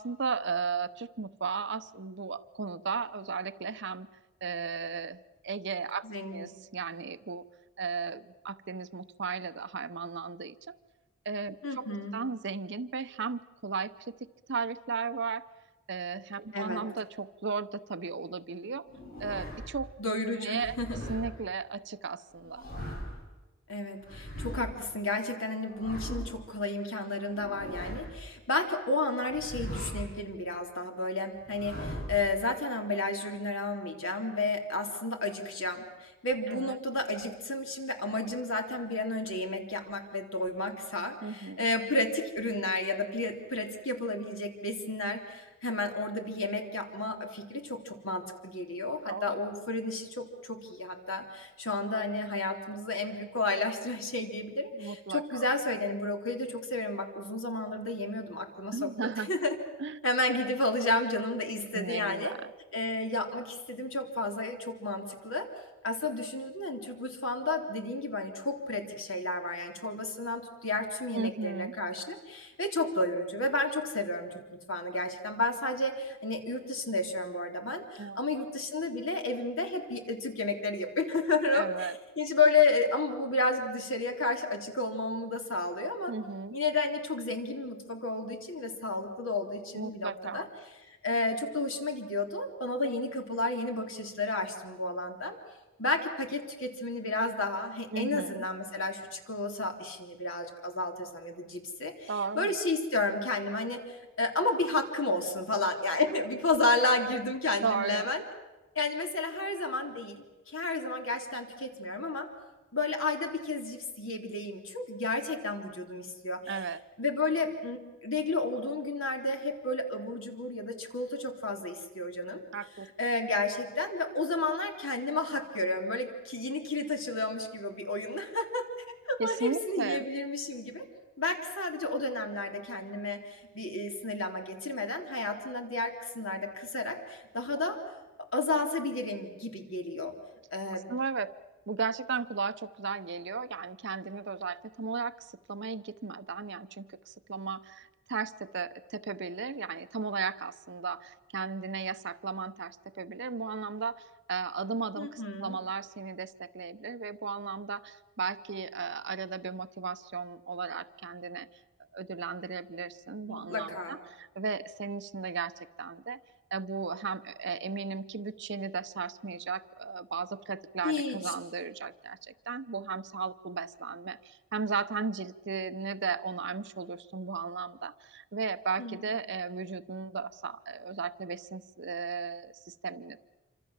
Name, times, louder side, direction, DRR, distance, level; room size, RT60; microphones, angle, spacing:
voice 1, 0.0-4.1 4.4-6.0 6.3-7.4 7.8-10.8 11.3-11.9 12.1-14.1 14.5-15.4 15.9-18.9 19.2-19.9 20.4-20.8 21.1-22.6 36.5-36.8 41.2-41.6 49.1-49.4 54.8-55.4 58.7-59.3 59.8-60.0 61.7-62.4 71.1-71.7 78.0-78.2 81.5-81.9 86.1-86.5 89.7-90.5 97.9-98.4 102.1-102.5 107.6-108.1 116.5-116.8 122.5-122.9 129.2-130.0 140.7-141.3 141.7-154.0 154.3-161.5 161.9-165.5 165.8-166.2 166.5-183.2, right 5 dB, 60° right, 13 dB, 0.8 m, -35 dB
voice 2, 6.0-6.5 11.6-12.2 16.5-16.8 20.0-21.0 23.7-59.6 60.0-62.3 62.7-65.5 65.8-74.3 74.7-81.9 82.2-86.1 86.5-90.5 90.9-95.4 95.8-108.2 108.8-112.3 112.7-116.6 117.0-122.4 123.0-128.6 129.1-130.9 131.2-137.8 138.2-140.1 140.5-140.9 155.0-155.6 163.3-164.0 170.8-171.3 178.8-179.0, left 2 dB, 90° left, 4 dB, 3.6 m, -32 dB
sound 1, 18.9-19.8 20.6-21.2 22.4-23.2 24.0-24.6 25.6-26.4 27.3-28.2 29.3-30.2 31.4-32.3, equal, 45° left, 7.8 m, -39 dB
27.0 x 26.0 x 7.4 m, 1.1 s
head